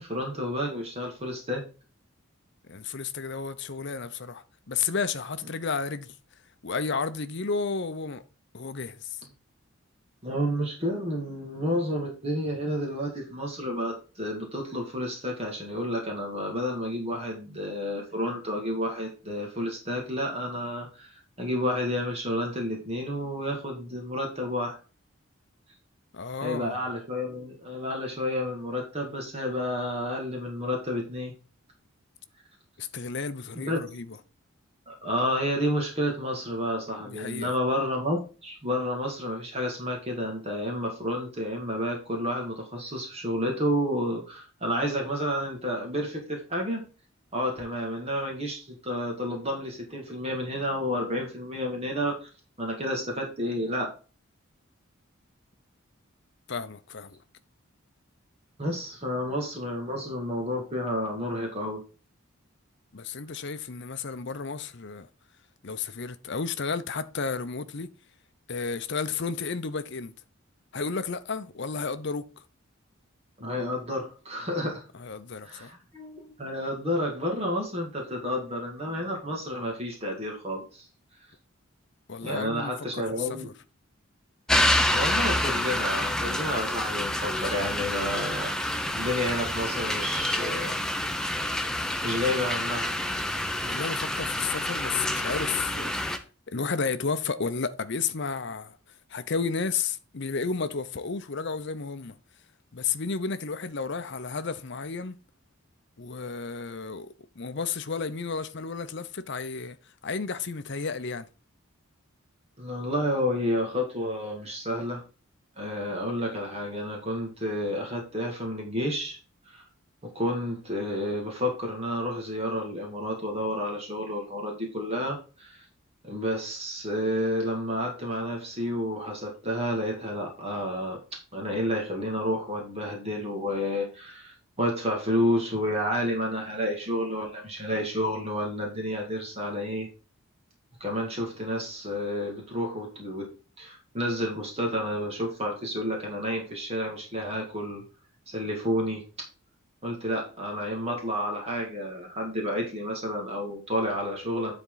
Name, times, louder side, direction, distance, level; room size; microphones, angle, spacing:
voice 1, 0.0-1.7 10.2-24.8 26.4-31.3 33.6-33.8 34.9-46.8 47.3-52.3 52.6-53.9 58.6-61.8 73.4-74.8 75.4-80.9 82.2-83.5 84.9-88.5 88.9-90.8 92.0-93.0 112.6-115.0 115.6-119.2 119.5-119.6 120.1-125.7 126.0-131.0 131.3-139.9 140.8-143.3 143.6-147.8 148.3-149.0 149.8-154.5, equal, 30° right, 2.1 m, -30 dB
voice 2, 2.7-6.1 6.6-8.2 8.5-9.2 26.1-26.7 32.8-34.2 37.0-37.5 56.5-57.2 62.9-65.1 65.6-67.9 68.5-70.1 70.7-72.3 74.9-75.7 82.1-83.4 93.6-95.9 96.5-98.8 99.1-102.1 102.7-105.2 106.0-107.1 107.4-109.8 110.0-111.3, left 5 dB, 55° left, 0.7 m, -32 dB
sound 1, 84.5-96.2, left 1 dB, 5° left, 0.7 m, -28 dB
9.9 x 4.4 x 3.9 m
head